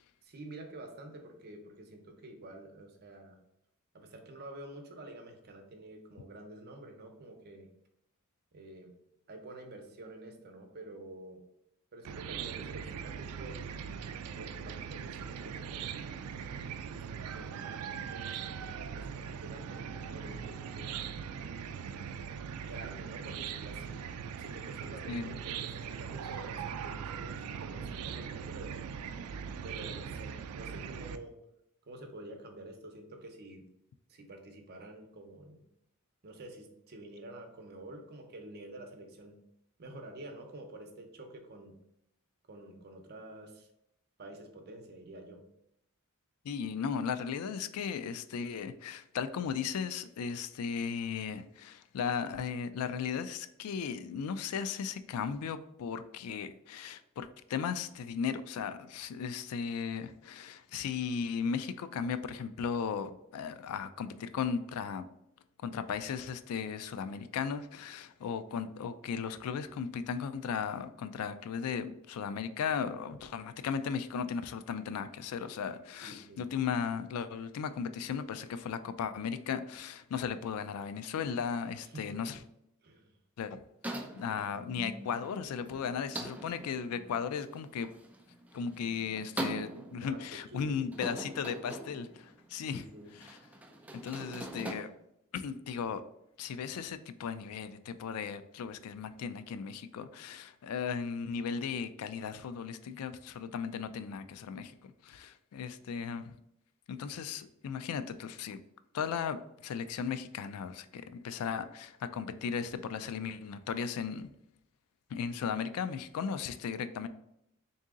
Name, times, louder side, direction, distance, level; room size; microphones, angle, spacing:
voice 1, 0.2-3.4 3.9-7.7 8.5-8.9 9.3-11.4 11.9-13.7 14.4-15.9 17.1-21.0 22.6-24.0 24.4-28.8 29.6-31.3 31.9-33.6 34.1-35.6 36.2-39.4 39.8-41.7 42.5-43.7 44.2-45.4 76.0-76.4 81.8-82.4 82.8-83.2 90.0-90.2 90.5-90.9 92.7-93.1, right 1 dB, 45° right, 0.7 m, -48 dB
Chicken rooster / Cricket, 12.0-31.2, right 7 dB, 85° right, 0.3 m, -40 dB
voice 2, 46.4-65.1 65.6-82.4 83.4-83.6 84.1-87.9 88.5-92.8 93.2-93.4 94.0-94.9 95.3-96.0 96.4-106.4 106.9-108.6 108.9-114.3 115.1-117.1, left 6 dB, 85° left, 0.3 m, -36 dB
sound 1, 83.8-94.8, right 1 dB, 5° right, 0.3 m, -43 dB
3.7 x 2.7 x 3.6 m
head